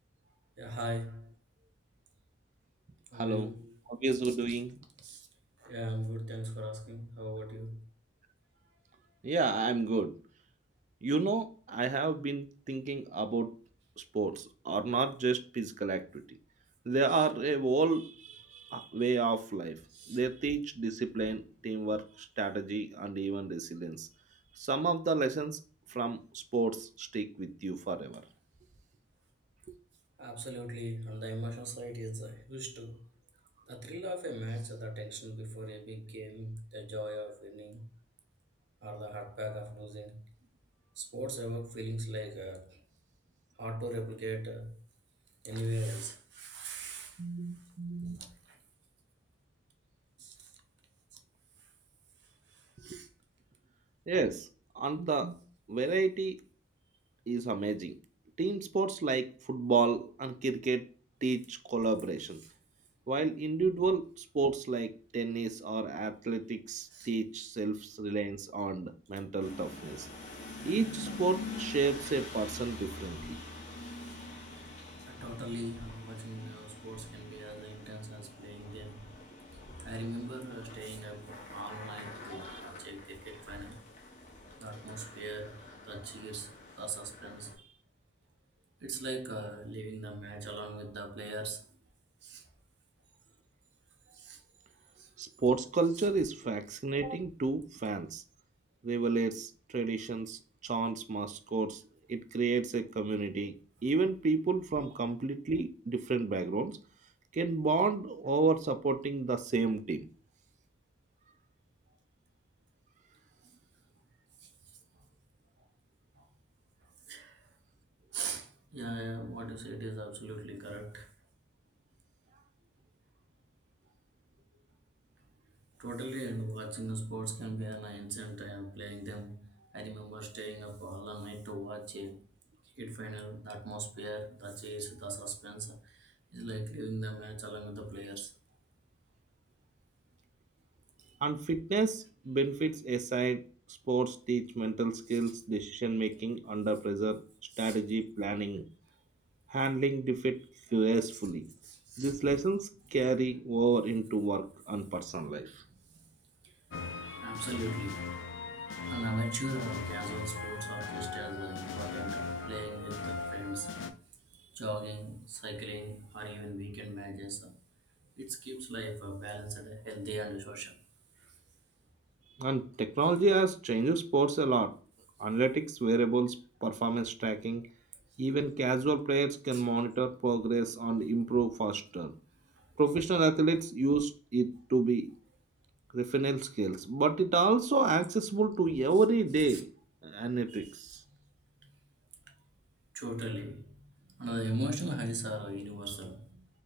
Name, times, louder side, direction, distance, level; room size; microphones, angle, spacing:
voice 1, 0.6-1.3 3.1-3.7 4.3-4.4 5.0-5.3 5.6-7.8 19.9-20.2 30.2-33.0 33.7-37.8 38.8-40.2 41.0-42.8 43.6-44.8 45.4-47.2 48.2-48.6 50.2-50.3 52.8-53.1 62.4-62.5 66.8-67.1 75.1-79.2 79.8-83.8 84.6-86.5 86.8-87.6 88.8-91.7 92.2-92.4 94.1-94.4 95.0-95.1 95.9-96.1 103.8-103.9 114.4-114.5 116.2-116.3 117.1-117.4 118.1-121.1 125.8-132.2 132.8-138.3 145.1-145.2 147.5-147.8 151.6-152.1 157.2-158.1 158.9-163.7 164.6-167.6 168.2-170.8 179.5-179.6 182.6-182.7 189.5-189.6 191.6-191.8 192.9-193.9 194.2-196.5, right 1 dB, 55° right, 0.7 m, -40 dB
voice 2, 3.1-3.5 4.0-4.8 9.2-10.2 11.0-13.5 14.1-16.4 16.9-19.8 20.1-24.1 24.6-25.6 25.9-28.2 47.2-48.2 52.9-53.0 54.1-54.5 54.8-55.4 55.7-56.4 57.3-58.0 58.4-60.9 61.2-62.4 63.1-70.1 70.6-73.4 82.5-82.6 95.2-98.2 98.8-101.8 102.1-103.5 103.8-106.8 107.3-110.1 141.2-143.4 143.9-147.2 147.6-148.6 149.5-150.4 150.7-151.5 152.0-155.5 158.9-159.0 172.4-174.7 175.2-176.4 176.6-177.7 178.2-182.1 182.8-185.1 185.9-189.7 190.0-191.0, right 4 dB, 35° right, 0.3 m, -31 dB
sound 1, 69.4-87.5, left 2 dB, 35° left, 0.9 m, -46 dB
sound 2, 156.7-163.9, left 4 dB, 70° left, 0.4 m, -39 dB
4.3 x 3.3 x 2.4 m
head